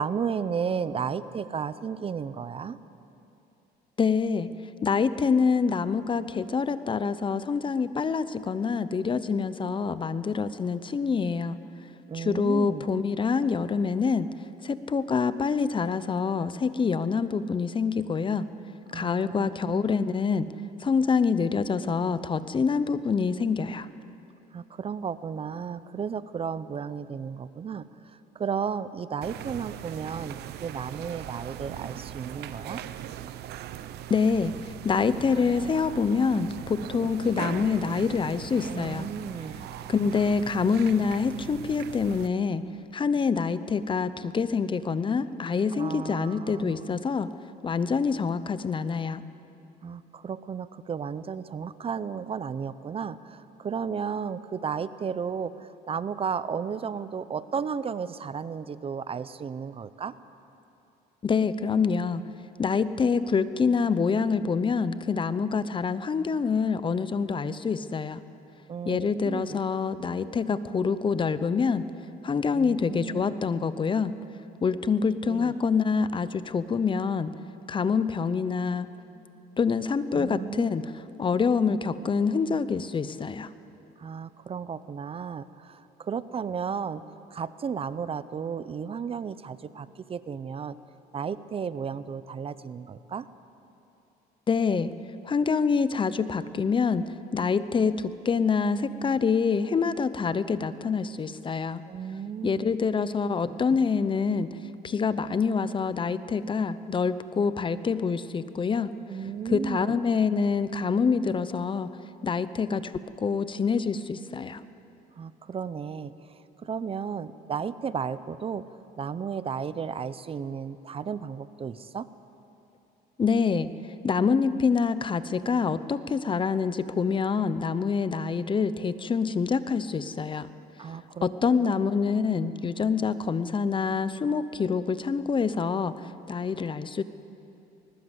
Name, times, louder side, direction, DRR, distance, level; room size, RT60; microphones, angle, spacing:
voice 1, 0.0-2.8 12.1-12.9 18.9-19.8 24.5-32.8 38.6-39.6 45.7-47.0 49.8-60.1 68.7-69.6 72.5-73.3 75.2-75.5 80.1-80.6 84.0-87.0 87.3-90.8 91.1-93.3 101.9-102.7 103.4-103.8 109.1-110.0 115.2-122.1 130.8-131.3 131.6-131.8, right 6 dB, 35° right, 15 dB, 0.7 m, -34 dB
voice 2, 4.0-4.5 4.8-11.6 12.1-14.3 14.6-18.4 18.9-20.5 20.8-23.9 34.1-34.6 34.8-39.1 39.9-42.6 42.9-47.3 47.6-49.2 61.2-62.3 62.6-68.2 68.8-71.9 72.2-74.2 74.6-77.3 77.7-78.9 79.6-80.9 81.2-83.5 94.5-94.9 95.2-101.8 102.4-104.6 104.8-108.9 109.5-112.0 112.2-114.6 123.2-123.7 124.0-130.5 131.2-137.0, left 5 dB, 30° left, 14 dB, 0.8 m, -26 dB
sound 1, 29.2-42.3, right 11 dB, 75° right, 0.9 m, -40 dB
21.0 x 19.5 x 8.1 m, 2.8 s
cardioid pair, 110°, 17 cm